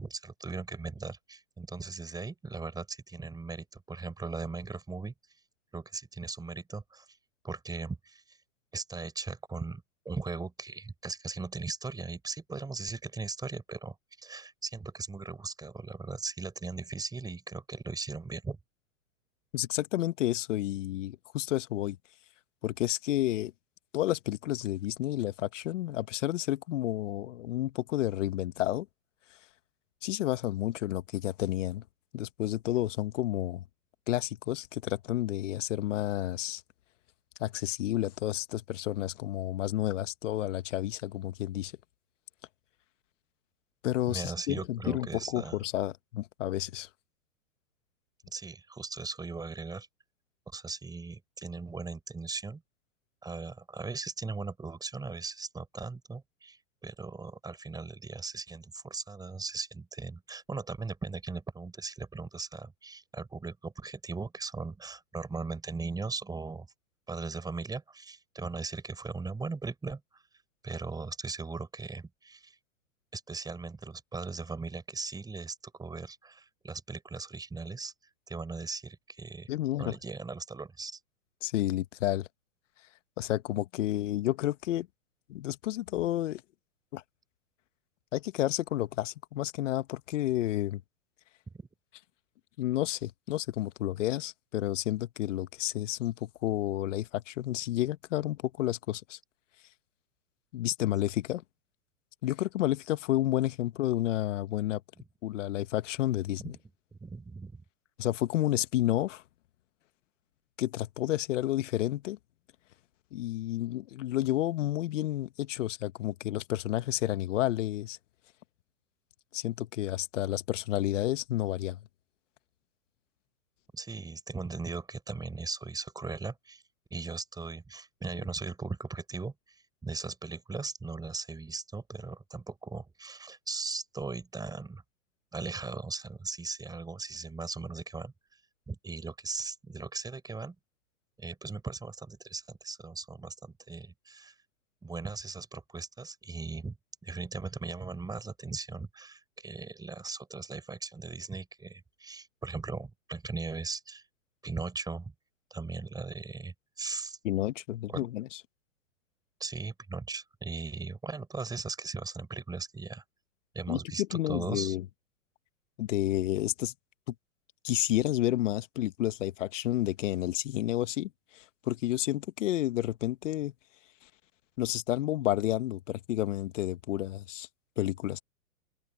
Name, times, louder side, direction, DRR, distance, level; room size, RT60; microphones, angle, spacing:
voice 1, 0.0-5.1 5.7-7.2 7.4-8.4 8.7-18.6 44.1-45.5 48.3-49.9 50.5-52.6 53.2-66.7 67.1-70.2 70.6-72.6 73.1-77.9 78.3-79.5 79.8-81.0 91.5-91.7 106.4-106.5 106.9-107.6 123.7-126.6 126.9-134.8 135.3-138.1 138.7-140.5 141.2-144.3 144.8-146.8 147.0-154.0 154.4-155.1 155.5-157.2 157.9-158.0 159.4-163.0 163.5-164.8, right 4 dB, 10° right, 5.0 m, -38 dB
voice 2, 19.5-22.0 22.6-23.5 23.9-28.9 30.0-31.8 32.1-33.6 34.1-36.6 37.4-41.7 43.8-46.9 79.5-79.9 81.4-82.3 83.2-84.9 85.3-86.4 86.9-87.0 88.1-90.8 92.6-99.2 100.5-101.4 102.2-104.8 105.2-106.6 108.0-109.2 110.6-112.2 113.1-118.0 119.3-121.8 157.2-158.4 163.7-164.9 165.8-166.7 167.1-167.2 167.6-173.5 174.6-177.5 177.8-178.2, left 14 dB, 60° left, 1.6 m, -30 dB
open air
hypercardioid pair, 125°, 42 cm